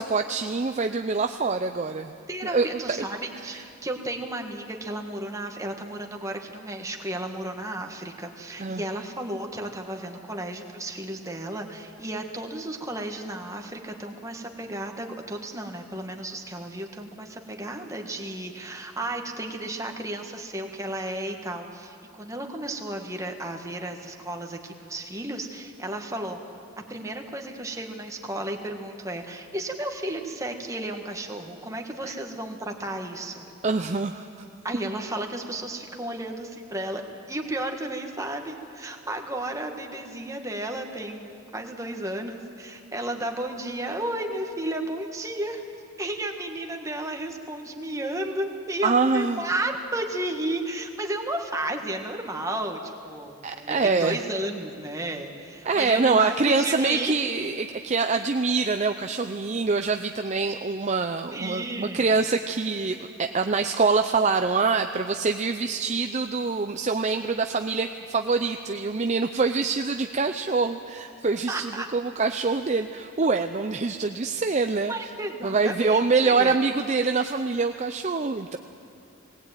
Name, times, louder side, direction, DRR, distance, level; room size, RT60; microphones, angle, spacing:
voice 1, 0.0-2.1 2.4-2.7 3.5-3.6 8.6-8.8 32.1-32.2 33.6-34.3 48.8-49.4 53.4-54.2 55.7-75.1 75.4-78.6, right 4 dB, 35° right, 7 dB, 0.5 m, -25 dB
voice 2, 2.3-26.4 26.9-33.5 34.6-45.6 46.0-57.2 61.3-62.1 71.5-71.9 74.9-76.6, right 1 dB, 15° right, 3 dB, 1.6 m, -33 dB
19.0 x 18.5 x 9.1 m, 2.5 s
head